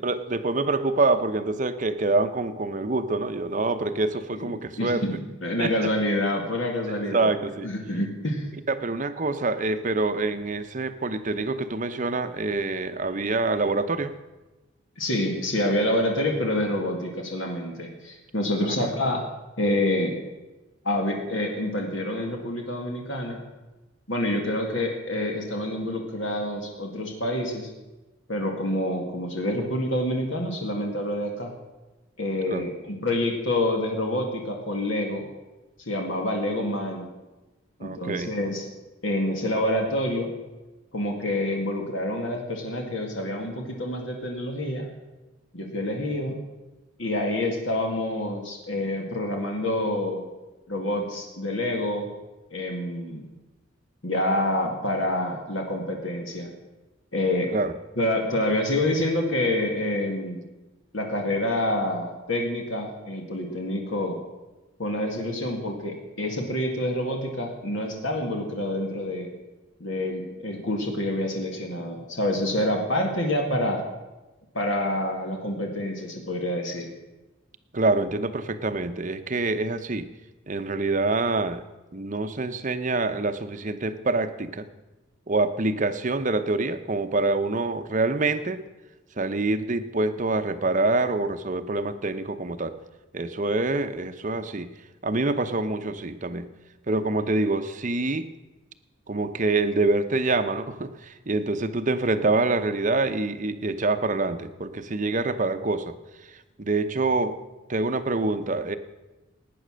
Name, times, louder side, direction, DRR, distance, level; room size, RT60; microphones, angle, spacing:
voice 1, 0.0-5.0 5.6-5.9 6.9-7.7 8.7-14.1 32.5-32.7 37.8-38.3 57.5-57.7 77.7-80.1 80.5-81.6 81.9-84.6 85.3-88.6 89.2-92.8 93.1-94.7 95.0-96.5 96.9-98.3 99.1-105.9 106.6-107.4 107.7-108.8, right 3 dB, 35° right, 9 dB, 0.8 m, -26 dB
voice 2, 4.8-7.3 7.6-8.5 15.0-19.2 19.6-20.2 20.8-23.4 24.1-27.7 28.3-31.5 32.2-35.3 35.9-37.1 37.8-38.7 39.0-40.3 40.9-44.9 45.5-46.4 47.0-50.2 50.7-52.1 52.5-53.2 54.0-56.5 57.1-57.5 58.0-60.4 60.9-64.2 64.8-69.3 69.8-73.8 74.5-76.9, left 1 dB, 65° left, 2 dB, 2.2 m, -27 dB
18.0 x 9.4 x 6.4 m, 1.1 s
head